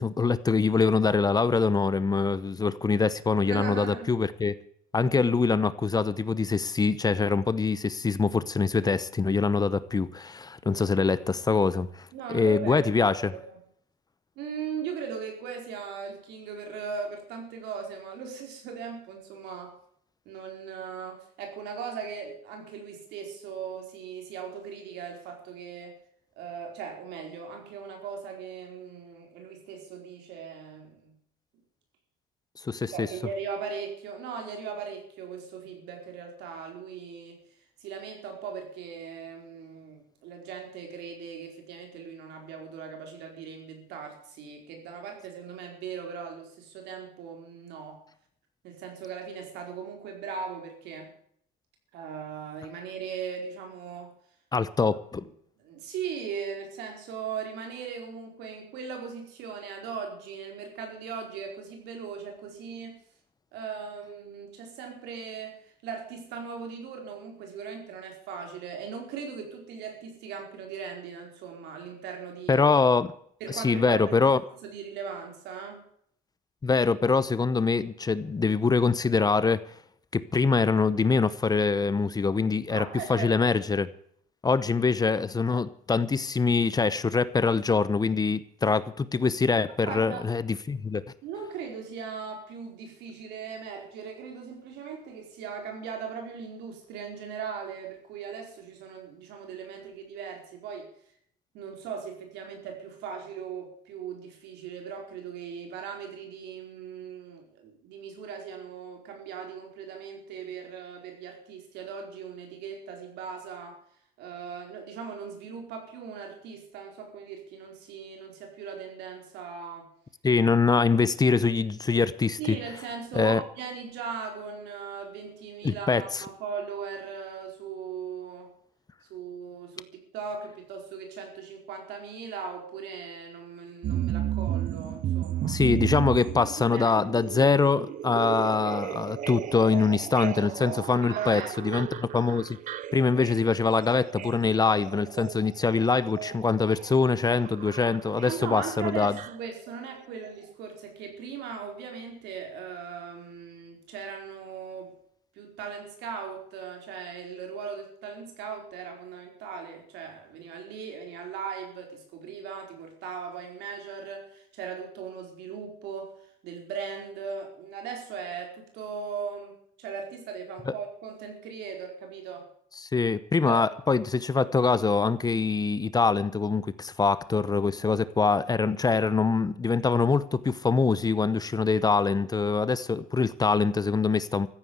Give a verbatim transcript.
Ho ho letto che gli volevano dare la laurea d'honorem su alcuni testi, poi non gliel'hanno data più perché anche a lui l'hanno accusato tipo di sessi, cioè c'era un po' di sessismo forse nei suoi testi, non gliel'hanno data più. Non so se l'hai letta sta cosa. No, non l'ho E Guè ti letto. piace? Mm, io credo che Gue sia il king per, per tante cose, ma allo stesso tempo, insomma, non... eh, ecco, una cosa che anche lui stesso si, si autocritica è il fatto che, eh, cioè, o meglio, anche una cosa che mm, lui stesso dice, Su se cioè, che gli stesso? arriva parecchio, no, gli arriva parecchio questo feedback in realtà, lui si lamenta un po' perché mh, la gente crede che effettivamente lui non abbia avuto la capacità di reinventarsi, che da una parte secondo me è vero, però allo stesso tempo mh, no, nel senso che alla fine è stato comunque bravo perché eh, rimanere, diciamo, Al top. sì, nel senso rimanere comunque in quella posizione ad oggi, nel mercato di oggi che è così veloce, è così, ehm, c'è sempre l'artista nuovo di turno, comunque sicuramente non è facile e non credo che tutti gli artisti campino di rendita, insomma, all'interno di, Però, per quanto sì, riguarda vero, il però discorso di rilevanza. Vero, però secondo me, cioè, devi pure considerare che prima erano di meno a fare musica, quindi era più Eh. facile Eh. emergere. Oggi invece sono tantissimi, cioè esce un rapper al giorno, quindi tra tutti questi Ma rapper guarda, è difficile. non credo sia più difficile emergere, credo semplicemente che sia cambiata proprio l'industria in generale, per cui adesso ci sono, diciamo, delle metriche diverse. Poi non so se effettivamente è più facile o più difficile, però credo che i parametri di, mh, di misura siano cambiati completamente per, per gli artisti. Ad oggi un'etichetta si basa, eh, no- diciamo, non sviluppa più un artista, non so come dirti, non si, non si ha più la tendenza. Sì, non a investire sugli, sugli Sì, artisti. nel senso, o Eh, vieni già con eh, il ventimila pezzo. follower eh, su, su, su TikTok piuttosto che centocinquantamila, oppure non, me non me la collo, insomma. Sì, diciamo che passano da, da zero a, a tutto in un istante, nel senso fanno il pezzo, diventano famosi. Prima invece si faceva la gavetta pure nei live, nel senso iniziavi il live con cinquanta persone, cento, duecento, Eh adesso no, anche passano da... adesso questo non è quello il discorso, è che prima ovviamente ehm, c'erano più talent scout, cioè il ruolo del talent scout era fondamentale, cioè veniva lì, veniva live, ti scopriva, ti portava poi in major, c'era tutto uno sviluppo del brand. Adesso è tutto, cioè l'artista deve fare un po' il content creator, capito? Sì, prima, poi se ci hai fatto caso, anche i, i talent, comunque X Factor, queste cose qua, erano, cioè erano- diventavano molto più famosi quando uscivano dei talent. Adesso pure il talent, secondo me, sta un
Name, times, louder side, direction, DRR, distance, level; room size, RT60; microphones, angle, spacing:
voice 1, 0.0-4.5 4.9-13.3 32.6-33.1 54.5-55.3 72.5-73.1 73.5-74.4 76.6-79.6 80.1-83.9 84.4-91.0 120.2-122.6 123.1-123.4 125.6-126.2 135.4-142.6 142.9-149.2 170.7-170.8 172.8-184.5, left 4 dB, 20° left, 16 dB, 0.8 m, -24 dB
voice 2, 3.5-4.1 10.6-10.9 12.1-12.8 13.1-13.6 14.4-19.8 20.2-25.9 26.4-31.1 32.9-37.4 37.8-48.0 48.6-51.1 51.9-54.1 55.2-55.3 55.6-63.0 63.5-72.6 73.4-74.3 74.6-75.8 82.7-83.3 89.8-90.3 91.2-100.9 101.5-113.8 114.2-119.9 122.4-128.5 129.1-129.9 130.1-135.6 136.5-136.9 141.0-141.7 148.2-154.9 155.3-172.5 173.4-173.6, right 6 dB, 85° right, 3 dB, 4.7 m, -39 dB
sound 1, 133.8-150.0 150.2-150.3, right 12 dB, 50° right, 0.5 m, -34 dB
14.5 x 9.1 x 8.3 m, 0.66 s
cardioid pair, 110°, 17 cm